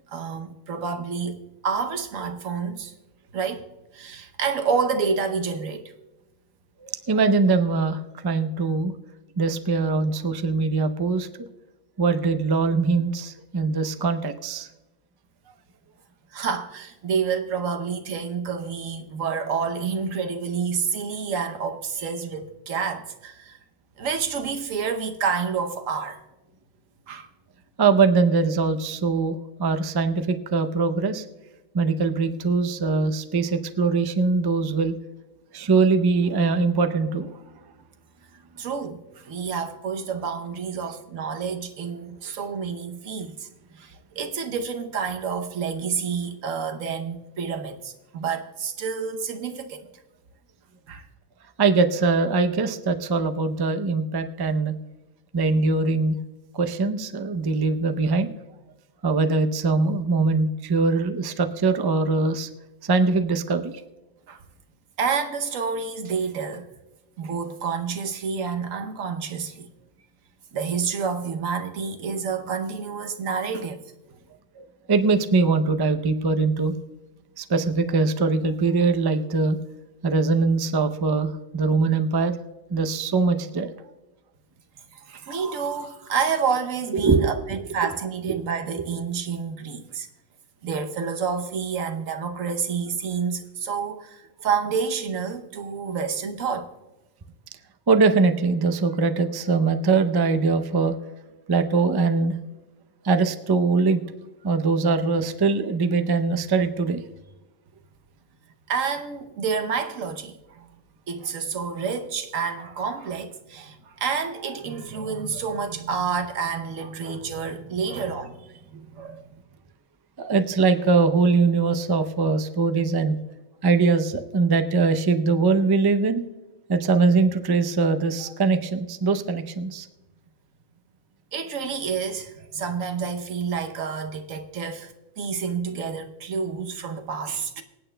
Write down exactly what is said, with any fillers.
Um, probably our smartphones, right? And all the data we generate. Imagine them uh, trying to despair on social media post. What did lol means in this context? Ha, they will probably think we were all incredibly silly and obsessed with cats, which, to be fair, we kind of are. Uh, but then there is also our scientific uh, progress, medical breakthroughs, uh, space exploration. Those will surely be uh, important too. True, we have pushed the boundaries of knowledge in so many fields. It's a different kind of legacy uh, than pyramids, but still significant. I guess uh, I guess that's all about the impact and the enduring questions uh, they leave behind, uh, whether it's a momentary structure or a s- scientific discovery. And the stories they tell, both consciously and unconsciously. The history of humanity is a continuous narrative. It makes me want to dive deeper into specific historical period like the resonance of uh, the Roman Empire. There's so much there. Me too. I have always been a bit fascinated by the ancient Greeks. Their philosophy and democracy seems so foundational to Western thought. Oh, definitely. The Socratic uh, method, the idea of uh, Plato and Aristotle, uh, those are uh, still debated and studied today. And their mythology. It's so rich and complex, and it influenced so much art and literature later on. It's like a whole universe of uh, stories and ideas that uh, shape the world we live in. It's amazing to trace uh, this connections, those connections. It really is. Sometimes I feel like a detective piecing together clues from the past.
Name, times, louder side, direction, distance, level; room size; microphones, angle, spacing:
voice 1, 0.1-1.4 1.6-2.9 3.3-3.6 3.9-5.9 16.3-23.6 24.0-26.2 27.1-27.3 38.6-43.5 43.8-49.9 50.9-51.1 64.3-64.4 65.0-66.7 67.2-69.7 70.5-73.8 84.9-90.1 90.6-96.7 108.7-110.7 111.1-118.4 118.7-119.2 131.3-137.6, right 6 dB, 85° right, 1.2 m, -29 dB
voice 2, 6.8-8.9 9.4-11.3 12.0-14.7 27.8-31.2 31.7-34.9 35.5-37.3 51.6-54.7 55.3-56.2 56.5-58.3 59.0-62.5 62.8-63.7 74.6-76.8 77.4-79.6 80.0-82.3 82.7-83.7 86.9-87.6 88.3-88.4 88.8-88.9 97.9-100.9 101.5-102.3 103.0-104.0 104.4-107.0 120.2-123.2 123.6-126.2 126.7-129.9, right 4 dB, 30° right, 0.4 m, -22 dB
25.5 x 8.9 x 2.2 m
omnidirectional pair, 1.3 m